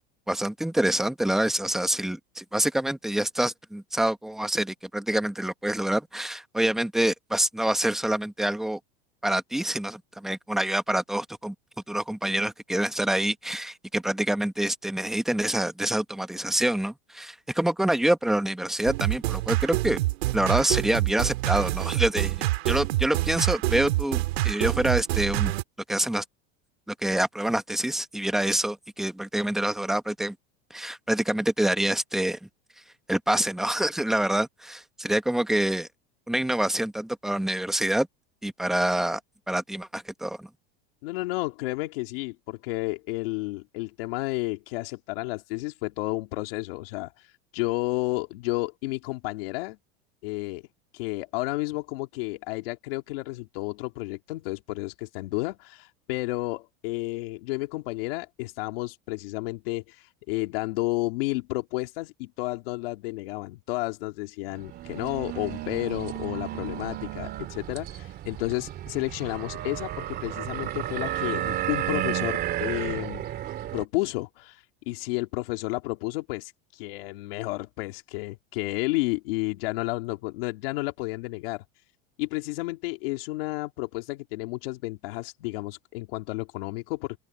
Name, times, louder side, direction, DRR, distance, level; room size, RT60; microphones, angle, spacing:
voice 1, 0.3-8.8 9.2-11.5 11.9-20.0 20.3-25.6 25.9-26.2 26.9-30.3 30.7-32.5 33.1-35.9 36.3-38.1 38.4-39.2 39.5-40.5, right 1 dB, ahead, 1.0 m, -26 dB
sound 1, 18.9-25.6, right 18 dB, 90° right, 2.9 m, -26 dB
voice 2, 41.0-49.8 50.2-50.6 50.9-73.3 73.7-81.6 82.2-87.2, left 21 dB, 70° left, 2.6 m, -31 dB
sound 2, 64.5-73.8, right 13 dB, 30° right, 2.9 m, -33 dB
open air
supercardioid pair, 160°, 30 cm